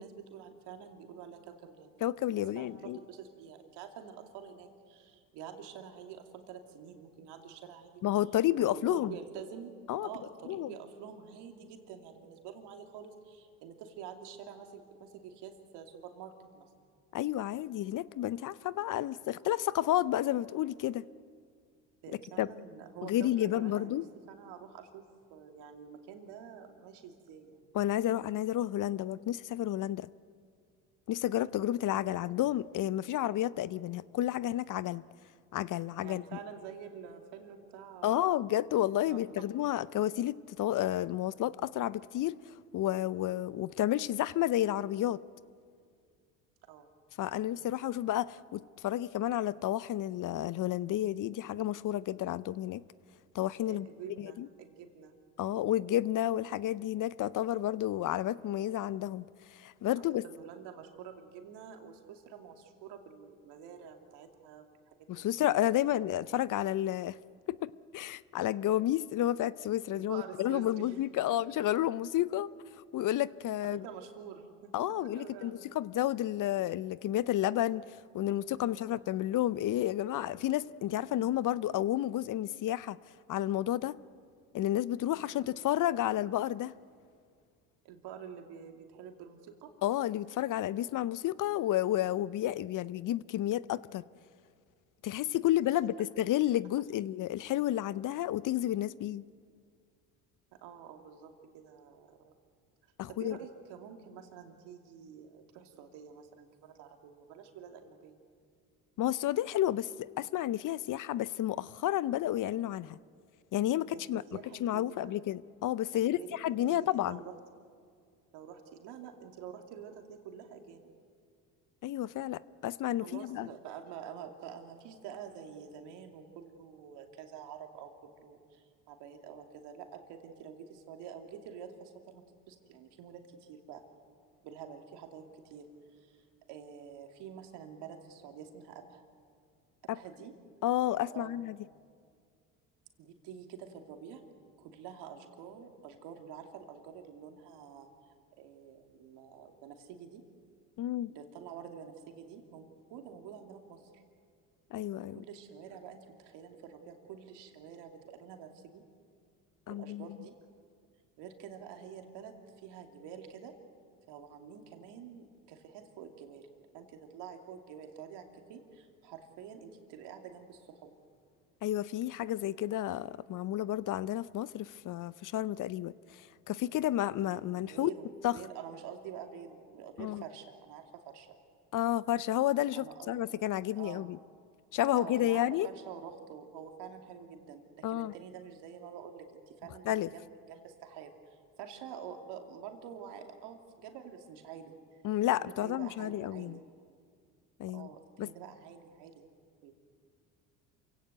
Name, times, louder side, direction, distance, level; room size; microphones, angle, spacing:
voice 1, 0.0-8.1 8.6-9.7 10.0-16.7 22.0-27.7 36.0-38.3 39.1-39.5 46.6-46.9 47.4-47.9 53.7-55.1 60.2-65.3 66.1-66.2 69.9-71.0 71.3-71.4 73.7-75.7 78.7-78.9 87.8-89.7 95.6-95.9 100.5-102.3 103.1-108.2 113.9-115.2 115.9-117.4 118.3-120.9 123.0-133.8 134.4-136.2 136.5-139.0 139.9-140.3 141.1-141.4 143.0-144.2 144.6-147.9 148.4-150.2 151.1-154.0 155.1-158.8 159.7-160.4 161.2-163.6 164.1-166.5 166.7-171.0 177.7-181.3 182.7-183.4 183.7-184.1 184.9-195.0 195.6-196.6 197.7-199.2 199.6-199.7, right 8 dB, 65° right, 2.8 m, -48 dB
voice 2, 2.0-3.0 8.0-9.1 9.9-10.1 10.5-10.7 17.1-21.0 22.4-22.5 23.0-24.0 27.7-30.1 31.1-35.0 35.5-36.2 38.0-42.4 42.7-45.2 47.2-52.8 53.3-53.9 54.2-54.5 55.4-59.2 59.5-60.2 65.1-67.2 67.5-72.5 72.9-73.8 74.7-77.8 78.1-83.0 83.3-83.9 84.5-86.7 89.8-94.0 95.0-99.3 103.0-103.4 109.0-113.0 113.5-114.2 114.6-117.2 121.8-123.5 139.9-140.0 140.6-141.6 150.8-151.1 154.7-155.2 159.7-160.1 171.6-177.9 178.2-178.4 180.0-180.2 181.7-184.2 184.7-185.7 187.8-188.1 189.9-190.1 195.0-196.6 197.6-197.9 198.2-198.3, left 13 dB, 45° left, 0.6 m, -31 dB
27.5 x 17.0 x 8.0 m
hypercardioid pair, 65°, 43 cm